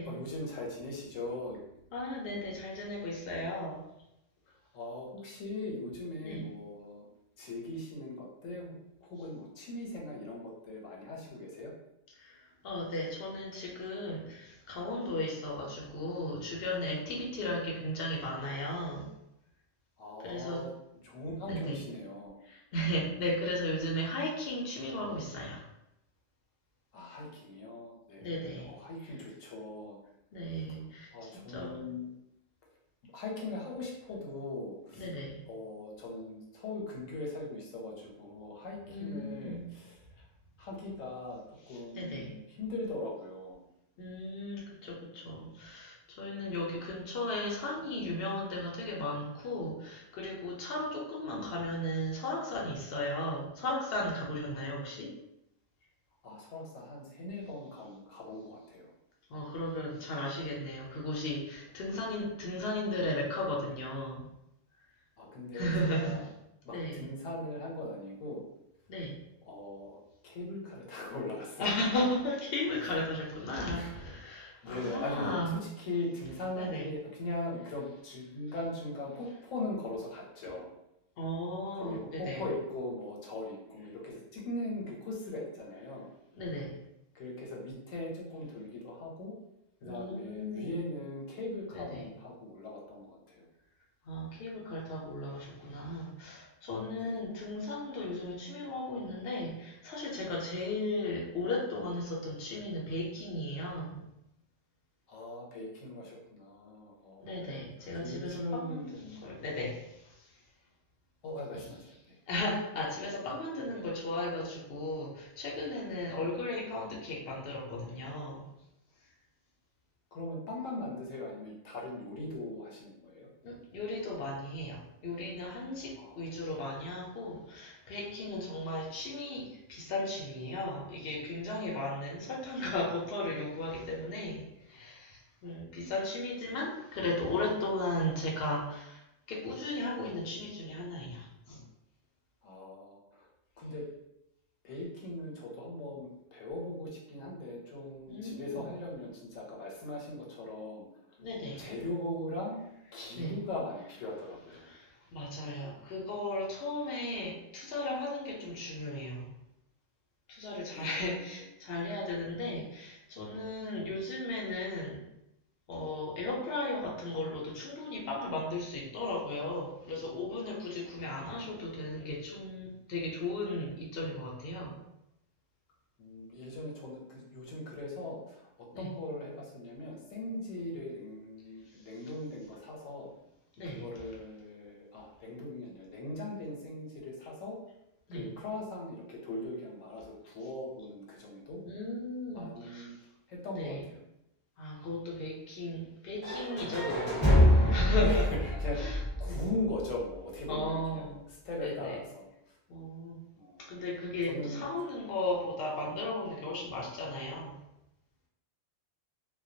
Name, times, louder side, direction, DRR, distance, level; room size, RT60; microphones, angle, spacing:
voice 1, 0.0-1.6 4.7-7.1 7.4-8.7 9.0-11.7 20.0-20.7 21.0-22.4 26.9-30.0 31.1-32.2 33.1-35.1 35.5-40.3 40.6-43.6 54.5-54.7 56.2-58.9 65.2-66.3 66.6-68.4 69.4-70.0 70.2-71.7 73.7-73.9 74.6-80.7 81.7-86.1 87.1-89.3 89.8-93.5 96.9-97.2 105.1-107.6 108.0-108.9 111.2-112.1 120.1-123.3 126.0-126.2 142.4-143.3 143.6-143.9 144.6-150.9 151.6-152.6 152.9-154.7 160.7-161.5 176.0-183.1 183.6-187.6 188.1-191.6 192.3-192.9 193.3-194.0 198.0-202.6 203.4-203.9 204.2-204.6, left 2 dB, 80° left, -2 dB, 1.0 m, -40 dB
voice 2, 1.9-3.9 6.2-6.5 12.2-19.1 20.2-20.6 21.5-21.8 22.4-25.6 28.2-28.7 30.3-31.8 34.9-35.4 38.9-39.7 41.9-42.3 44.0-55.1 59.3-64.3 65.5-66.2 66.7-67.1 68.9-69.2 71.6-75.6 76.6-76.9 81.2-82.4 86.4-86.8 89.8-90.8 91.7-92.1 94.0-104.0 107.2-110.3 111.5-111.7 112.3-118.5 123.4-139.0 139.3-141.6 148.1-148.6 151.2-151.7 153.2-153.4 154.6-159.3 160.3-165.0 165.7-174.8 178.7-178.9 183.6-183.8 188.1-188.3 191.6-192.9 193.5-193.8 194.6-198.3 198.7-199.0 199.2-199.4 200.5-201.1 201.6-202.0 202.7-203.2 203.6-207.6, left 1 dB, 60° left, -2 dB, 0.7 m, -36 dB
sound 1, 196.2-200.1, left 1 dB, 10° left, 0.7 m, -26 dB
2.2 x 2.2 x 2.6 m, 0.85 s
omnidirectional pair, 1.3 m